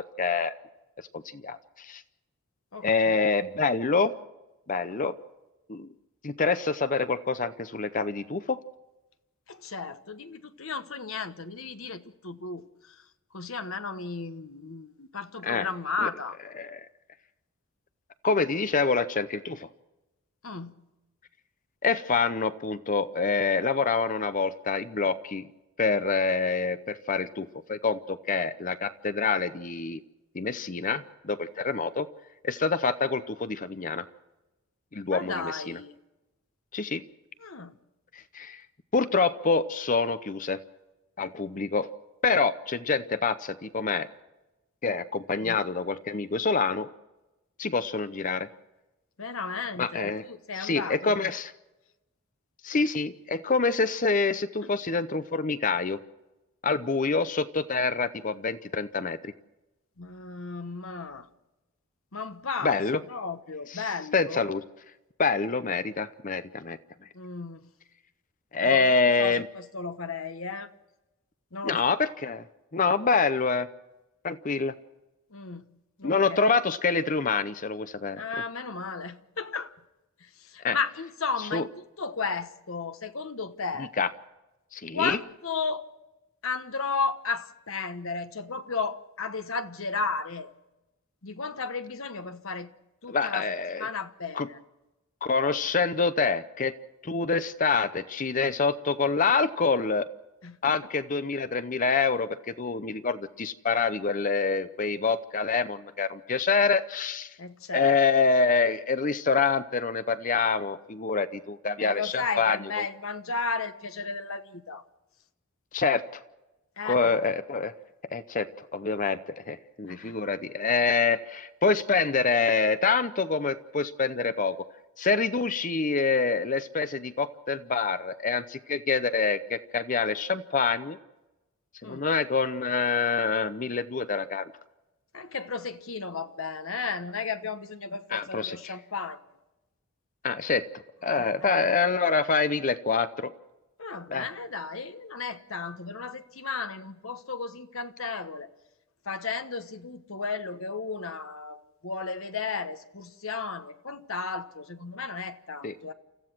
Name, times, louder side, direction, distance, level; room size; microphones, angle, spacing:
voice 1, 0.2-0.5 1.1-2.0 2.8-4.1 4.7-5.1 5.7-5.9 6.2-8.6 15.4-15.7 16.0-16.1 16.6-16.8 18.2-19.7 21.8-25.4 25.8-30.0 30.3-32.1 32.4-34.0 34.9-35.8 36.7-37.0 38.1-38.6 38.9-40.6 41.2-41.9 42.2-44.1 44.8-46.9 47.6-48.5 49.8-50.2 50.6-51.5 52.6-56.0 56.6-59.3 62.6-63.0 63.7-63.8 64.1-64.6 65.2-66.8 68.5-69.4 71.6-72.4 72.7-73.7 74.2-74.7 76.0-78.2 80.6-80.8 81.5-81.6 83.8-84.1 84.7-85.2 93.1-93.9 94.4-94.5 95.2-96.7 97.0-100.1 100.6-107.3 107.7-112.6 115.7-116.0 116.8-117.7 118.1-124.6 125.0-131.0 131.8-134.5 138.1-138.6 140.2-140.7 141.0-143.3 144.1-144.3 155.6-155.7, left 4 dB, 35° left, 0.7 m, -26 dB
voice 2, 2.7-3.3 9.5-13.0 13.3-16.4 20.4-20.7 35.0-35.9 37.4-37.7 45.3-45.6 49.2-51.3 54.6-54.7 60.0-61.3 62.1-64.5 67.1-67.7 68.6-70.7 71.5-71.9 75.3-75.6 76.0-76.5 78.2-79.7 80.2-83.9 84.9-85.8 86.4-90.5 91.2-92.7 93.0-93.5 93.8-94.6 100.4-100.9 107.4-108.0 111.8-114.8 116.8-117.1 119.9-120.2 131.8-132.0 135.1-139.2 141.1-141.5 143.8-148.5 149.0-155.9, left 4 dB, 70° left, 1.2 m, -34 dB
29.0 x 15.0 x 6.1 m
head